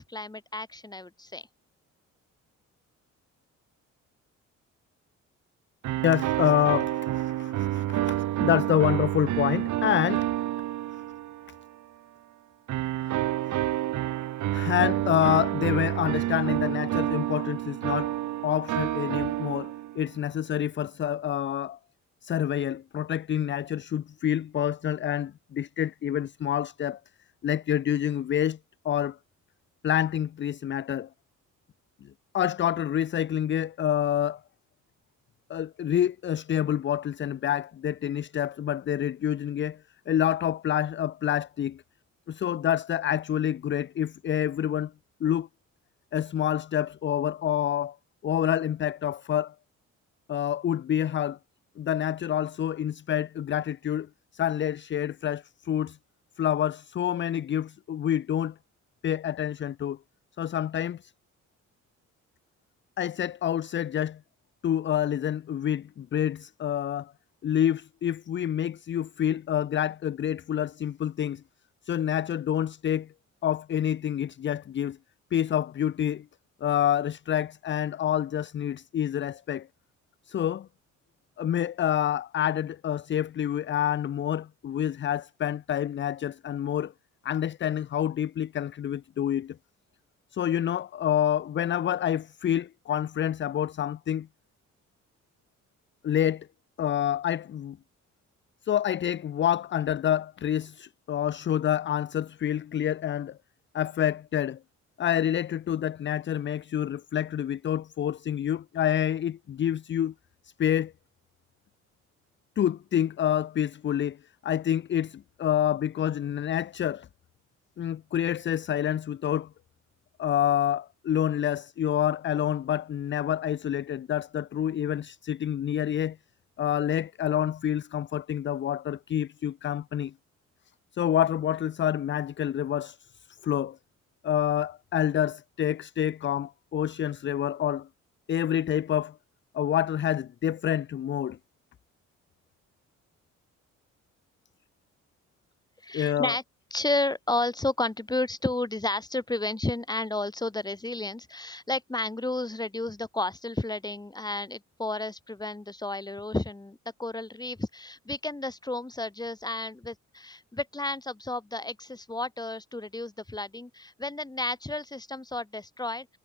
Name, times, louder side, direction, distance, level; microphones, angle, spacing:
voice 1, 0.0-1.5 145.8-146.4 146.7-166.1, left 2 dB, 15° left, 3.1 m, -32 dB
sound 1, 5.8-11.6 12.7-20.1, right 14 dB, 75° right, 1.1 m, -29 dB
voice 2, 6.0-10.3 13.0-13.1 13.5-13.6 14.5-18.1 18.4-21.8 22.2-27.0 27.4-28.6 28.8-29.2 29.8-31.1 32.3-34.4 35.5-39.8 40.1-41.8 42.3-44.9 45.2-45.5 46.1-48.0 48.2-49.5 50.3-51.4 51.8-54.1 54.3-56.0 56.4-58.5 59.0-60.0 60.4-61.1 63.0-64.2 64.6-67.1 67.4-71.4 71.9-73.1 73.4-75.0 75.3-76.2 76.6-79.7 80.3-80.7 81.4-86.9 87.2-89.6 90.3-94.3 96.0-96.5 96.8-97.8 98.6-103.4 103.7-104.6 105.0-110.1 110.4-110.9 112.6-114.2 114.4-117.1 117.8-119.5 120.2-126.2 126.6-130.1 130.9-133.0 133.4-133.8 134.2-137.9 138.3-139.1 139.5-141.4 145.9-146.3, left 10 dB, 40° left, 0.5 m, -27 dB
cardioid pair, 90°, 30 cm